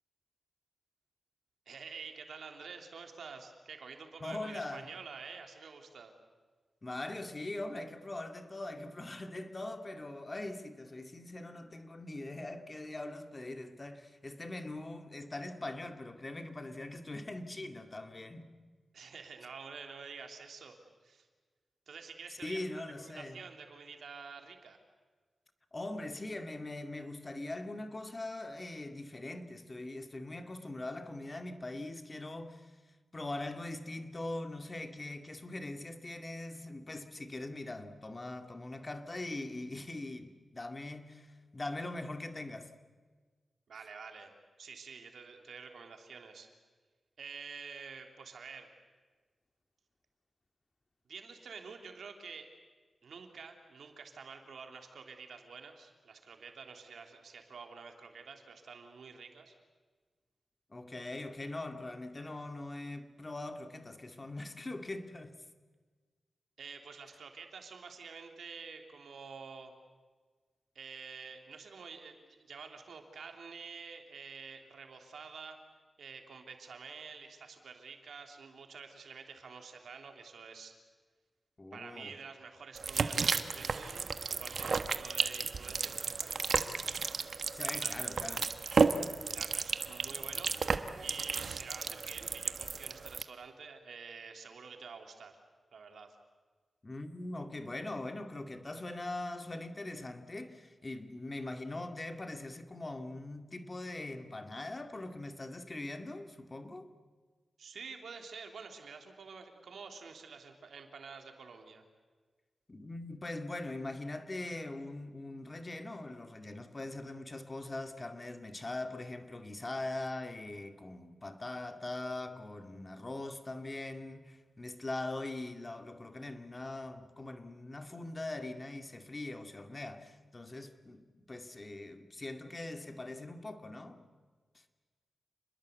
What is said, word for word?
Hey, ¿qué tal Andrés? ¿Cómo estás? ¿Qué? Cogiendo un poco de comida Hola, española, ¿eh? Así me gusta. Mario, sí, hombre, hay que probar de todo, hay que probar de todo, pero, ay, si te soy sincero, no tengo ni idea qué diablos pedir. Esta- este menú está en español, pero créeme que parecía que estuviera en chino también. No, hombre, no me digas eso. Entonces, si quieres te doy Sí, alguna no lo recomendación sé. de comidita rica. Hombre, sí, me, me, me gustaría alguna cosa eh, diferente. Estoy, estoy muy acostumbrado a la comida de mi país, quiero probar algo distinto, no sé, ¿qué, qué sugerencias tienes? Pues si quieres, mira, toma, toma una carta y, y- y dame, dame lo mejor que tengas. Vale, vale. Sí, sí, yo te, te doy recomendaciones. Eh, pues a ver, viendo este menú, yo creo que nunca, nunca está mal probar unas croquetitas buenas. Las croquetas, no sé si, las- si has probado alguna vez croquetas, pero están muy ricas. Ok, ok, no, realmente no, no he probado croquetas, ¿qué son las croquetas? Eh, pues las croquetas son básicamente como Eh, no sé cómo eh, llamarlo, es como carne eh, rebozada eh, con bechamel y está súper rica. S- Muchas veces se le mete jamón serrano, que eso es para mí de las Uf. mejores comidas del, del mundo, en cualquier tipo de influencia, pues está bien. Sí, claro, claro. La verdad es muy bueno. Y si lo haces bien, que yo confío en este restaurante, eh, seguro que te va a gustar, la verdad. Mm, ok, bueno, bueno, croqueta suena, suena interesante y me imagino debe parecerse como a un tipo de empanada por lo que me estás describiendo, supongo. Sí, puede ser. Bueno, si me das un poco más... ¿Cómo suelen ser las empa- empanadas de Colombia? Mm, Pues bueno, imagínate un, un relleno. Los rellenos pueden ser de muchas cosas, carne desmechada, por ejemplo, guisada, eh, con patata, con arroz también mezclado y la- lo colocan en una, como en una funda de harina y se fríe o se hornea. Entonces, mm, pues eh, siento que se parecen un poco, ¿no?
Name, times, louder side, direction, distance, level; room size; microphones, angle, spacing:
voice 1, 1.6-6.1 18.9-20.8 21.0-21.3 21.9-24.8 43.7-44.3 44.6-46.5 47.2-48.7 51.1-52.5 53.0-59.5 66.6-69.7 70.7-75.6 76.0-80.7 81.7-88.0 89.3-90.5 91.0-95.3 95.7-96.2 107.6-111.8, right 5 dB, 85° right, 3.3 m, -48 dB
voice 2, 4.2-4.9 6.8-18.5 22.4-23.4 25.7-32.7 33.1-42.7 60.7-65.4 81.6-82.2 87.5-88.5 96.8-106.9 112.7-134.0, left 2 dB, 30° left, 2.2 m, -42 dB
sound 1, 82.8-93.2, right 5 dB, 65° right, 1.3 m, -33 dB
28.5 x 21.5 x 8.3 m
wide cardioid pair, 80°, 0 cm